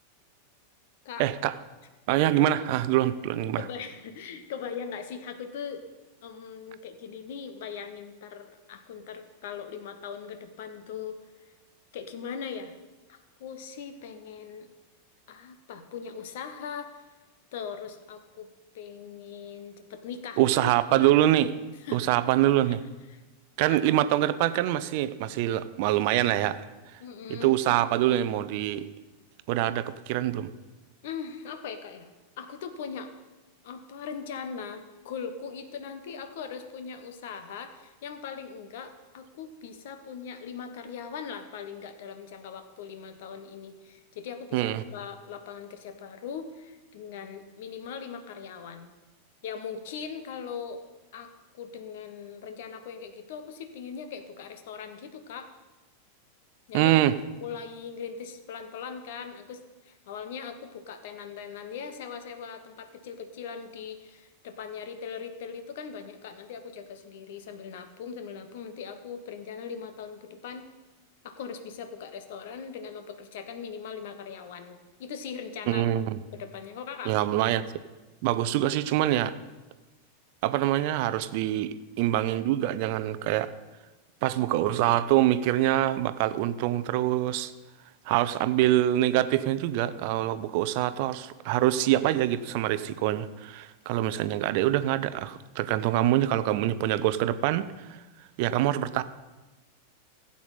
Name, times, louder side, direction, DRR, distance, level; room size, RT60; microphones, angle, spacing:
voice 1, 1.2-1.5 2.1-3.6 20.4-21.5 21.9-22.8 23.6-26.6 27.3-28.8 29.5-30.5 44.5-44.8 56.7-57.1 75.7-76.2 77.0-77.6 78.2-79.3 80.4-83.5 84.2-87.5 88.1-97.7 98.4-99.0, right 13 dB, 45° right, 15 dB, 0.6 m, -25 dB
voice 2, 3.6-5.8 6.2-11.5 11.9-12.7 13.1-14.7 15.3-17.0 17.5-18.5 18.7-20.7 21.0-21.1 21.8-22.0 22.6-22.8 23.1-23.2 23.7-23.8 27.0-27.5 31.0-32.1 32.4-33.1 33.6-48.9 49.4-50.8 51.1-55.5 56.7-57.0 57.4-70.7 71.2-75.9 76.3-77.2, left 6 dB, 55° left, 9 dB, 1.0 m, -40 dB
16.5 x 8.5 x 4.2 m, 1.2 s
figure-of-eight pair, 90°, 0 cm